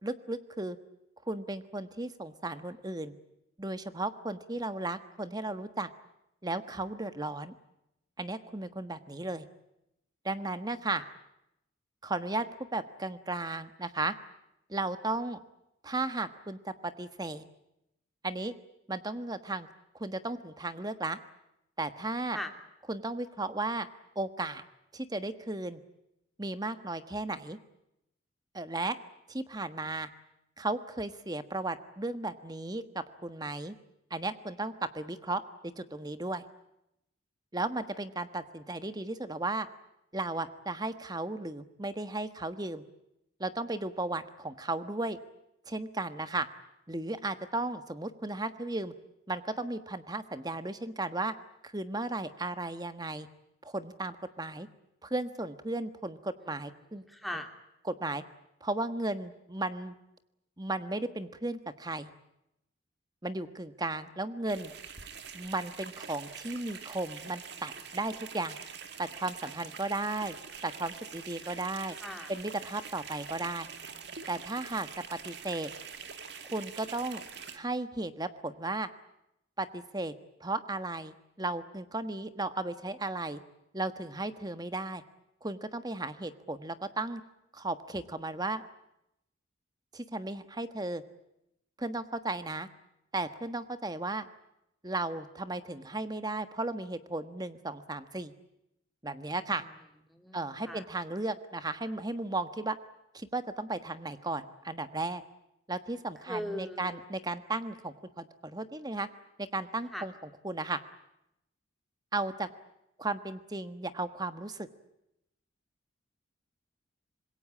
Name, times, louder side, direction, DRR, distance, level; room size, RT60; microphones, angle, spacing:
voice 1, 0.0-0.8 1.3-3.1 3.6-5.9 6.4-7.5 8.2-9.5 10.2-11.0 12.0-12.5 12.7-14.1 14.7-15.4 15.8-17.4 18.2-18.5 18.9-19.7 19.9-21.2 21.8-22.4 22.9-23.9 24.1-24.6 24.9-25.8 26.4-27.6 28.5-29.0 29.3-30.1 30.6-33.7 34.1-35.4 35.8-36.4 37.5-39.7 40.1-42.8 43.4-45.2 45.7-46.5 46.9-48.9 49.3-51.3 51.6-53.3 53.6-54.7 55.0-57.0 57.8-58.2 58.6-59.9 60.6-62.1 63.2-64.7 65.3-68.6 69.0-70.4 70.6-72.0 72.3-73.7 74.3-75.7 76.5-77.2 77.5-78.9 79.6-80.1 80.4-83.4 83.7-85.0 85.4-87.2 87.5-88.6 89.9-91.0 91.8-92.7 93.1-94.3 94.8-98.3 99.0-99.6 100.3-102.8 103.1-105.2 105.7-109.1 109.4-110.1 110.4-110.8 112.1-112.5 113.0-114.7, right 2 dB, 20° right, 11 dB, 1.3 m, -35 dB
voice 2, 57.0-57.5 71.7-72.3 99.6-99.7 100.1-100.8 106.3-107.0 109.9-110.0, equal, ahead, 4 dB, 2.8 m, -39 dB
sound 1, 64.5-77.6, right 6 dB, 60° right, 2.5 m, -45 dB
26.0 x 21.5 x 8.7 m, 0.84 s
head